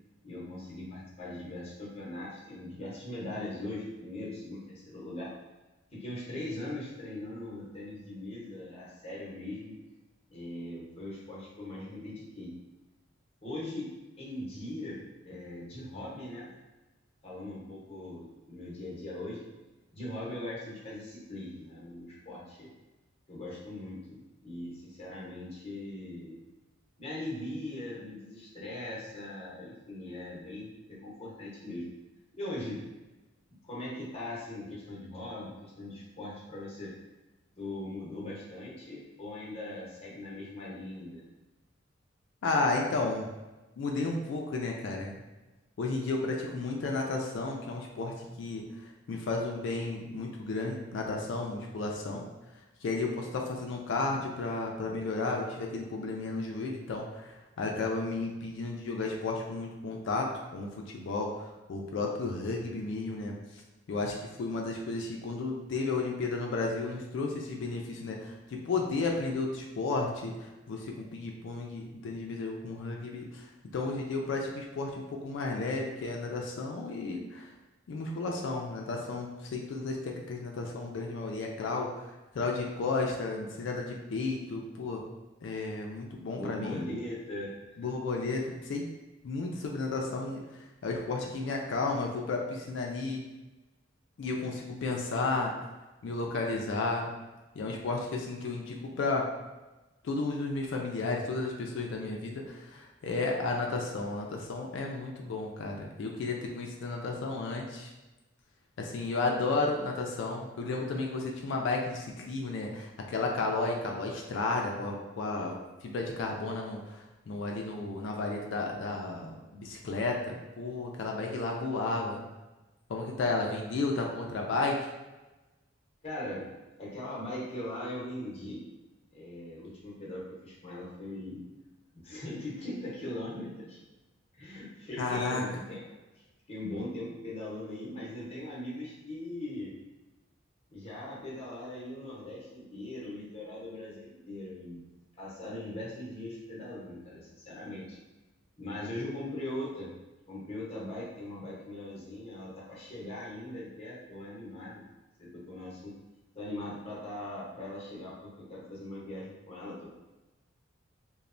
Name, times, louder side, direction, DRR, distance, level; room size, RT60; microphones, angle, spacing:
voice 1, 0.2-5.3 5.9-9.7 10.3-12.5 13.4-15.0 15.2-16.5 17.2-19.4 19.9-22.7 23.3-26.4 27.0-31.9 32.3-32.8 33.6-36.9 37.6-41.2 86.3-87.9 126.0-126.4 126.8-128.6 129.1-131.4 132.0-133.8 134.3-135.8 136.5-139.7 140.7-144.8 145.2-148.0 148.6-149.9 150.3-154.8 155.2-155.9 156.3-160.0, left 1 dB, 30° left, -6 dB, 0.8 m, -40 dB
voice 2, 42.4-43.3 43.8-45.2 45.8-48.6 49.1-52.2 52.8-63.6 63.9-77.5 77.9-85.0 85.4-86.9 87.8-88.8 89.2-93.2 94.2-95.5 96.0-97.1 97.5-99.3 100.0-107.9 108.8-122.3 122.9-124.8 135.0-135.4, left 3 dB, 65° left, 0 dB, 0.3 m, -33 dB
3.0 x 2.0 x 2.5 m, 1.1 s
head